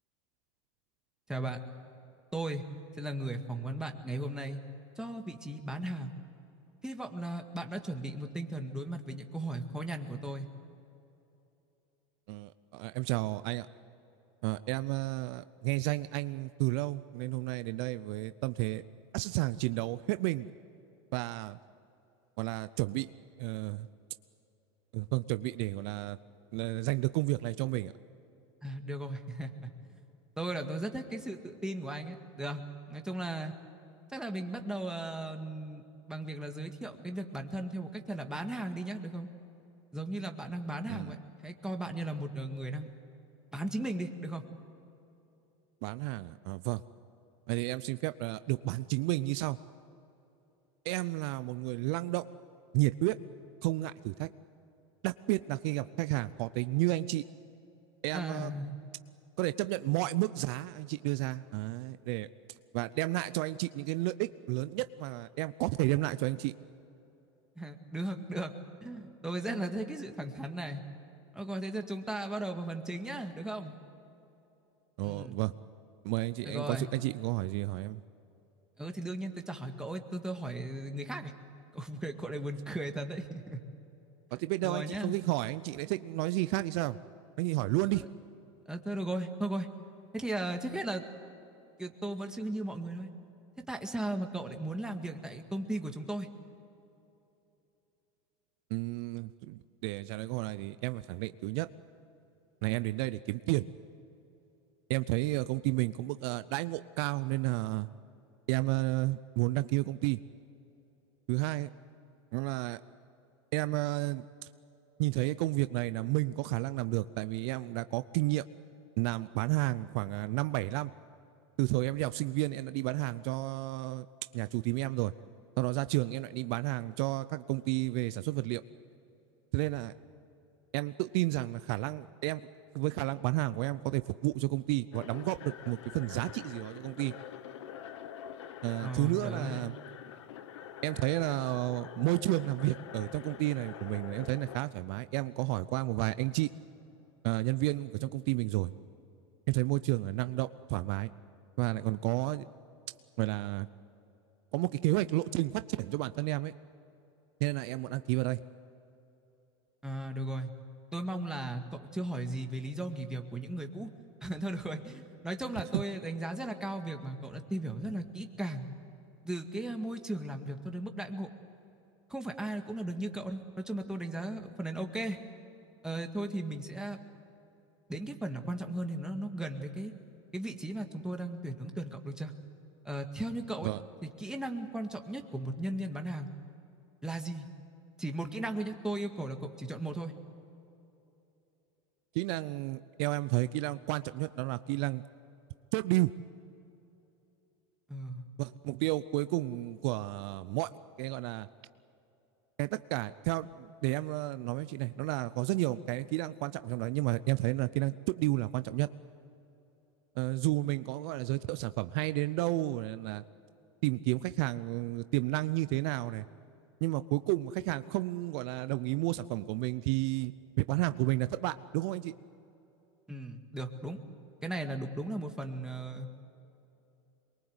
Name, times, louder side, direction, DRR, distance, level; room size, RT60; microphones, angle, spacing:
voice 1, 2.3-2.6 3.0-4.6 5.0-6.1 6.8-10.5 28.6-29.5 30.4-33.5 34.1-35.8 36.1-39.3 39.9-42.9 43.5-44.4 58.1-58.8 67.6-68.5 68.8-70.8 71.3-73.7 75.0-75.4 76.4-76.9 78.8-81.3 81.7-83.6 84.3-85.2 87.9-88.1 88.7-89.7 90.1-91.0 91.8-93.1 93.7-96.3 138.8-139.6 159.8-160.5 160.9-163.9 164.2-168.7 169.2-171.3 172.1-175.2 175.8-177.0 177.9-179.9 180.3-182.3 182.9-183.7 184.0-186.3 187.0-187.5 188.0-190.1 197.9-198.3 223.1-224.0 224.4-226.1, right 1 dB, 5° right, 4 dB, 2.0 m, -36 dB
voice 2, 12.3-13.7 14.4-18.8 19.1-20.5 21.1-21.6 22.4-23.1 23.4-23.9 24.9-26.2 26.5-27.9 40.9-41.1 45.8-46.8 47.5-49.6 50.8-52.3 52.7-53.2 53.6-54.3 55.0-57.2 58.0-58.5 59.4-62.3 62.7-66.6 75.0-75.5 76.0-78.0 84.3-87.0 87.4-88.1 98.7-101.7 102.6-103.6 104.9-107.9 108.5-110.2 111.3-111.7 112.3-112.8 113.5-114.2 115.0-118.5 119.0-120.9 121.6-124.1 124.3-125.1 125.6-128.6 129.5-129.9 130.7-132.5 132.7-137.1 138.6-139.8 140.8-146.5 147.2-148.7 149.5-151.1 151.6-152.5 153.2-153.7 154.5-156.5 157.4-158.4 165.7-165.8 183.6-183.8 192.1-195.0 195.7-196.1 198.4-200.7 201.0-201.5 202.6-208.9 210.2-213.2 213.8-216.2 216.8-222.1, right 19 dB, 65° right, 14 dB, 0.6 m, -31 dB
sound 1, 134.9-144.6, left 10 dB, 85° left, 1.0 m, -46 dB
24.0 x 22.5 x 8.0 m, 2.9 s
supercardioid pair, 110°, 15 cm